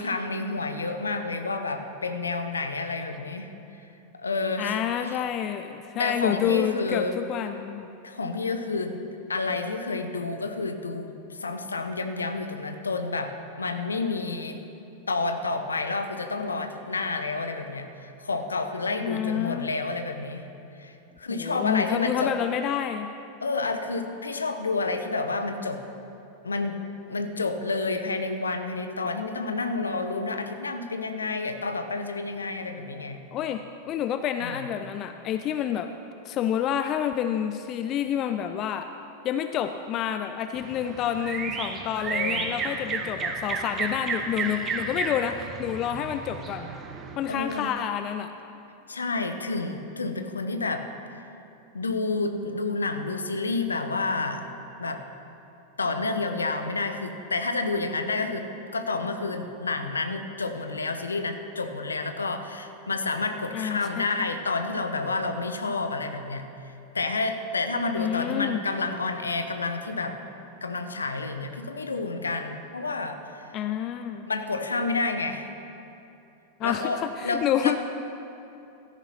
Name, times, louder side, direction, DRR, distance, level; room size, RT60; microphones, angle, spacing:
voice 1, 0.0-3.5 4.1-4.8 6.0-7.2 8.0-14.6 15.1-20.5 20.8-22.4 23.4-25.8 26.4-33.2 34.4-34.7 42.0-42.5 47.3-47.7 48.9-50.8 51.1-51.2 51.7-54.4 54.8-55.0 55.8-58.5 58.7-70.1 70.6-73.6 74.3-75.5 76.6-77.0 77.2-77.8, left 3 dB, 75° left, 7 dB, 0.8 m, -29 dB
voice 2, 4.6-7.9 19.0-19.7 21.3-23.1 33.3-35.9 36.2-38.9 39.2-46.7 47.2-48.3 63.5-64.3 68.0-68.6 73.5-74.3 76.6-77.8, left 9 dB, 35° left, 9 dB, 0.4 m, -28 dB
sound 1, 40.6-47.2, right 4 dB, 25° right, 1.1 m, -32 dB
16.5 x 14.0 x 2.9 m, 2.8 s
figure-of-eight pair, 90°, 0 cm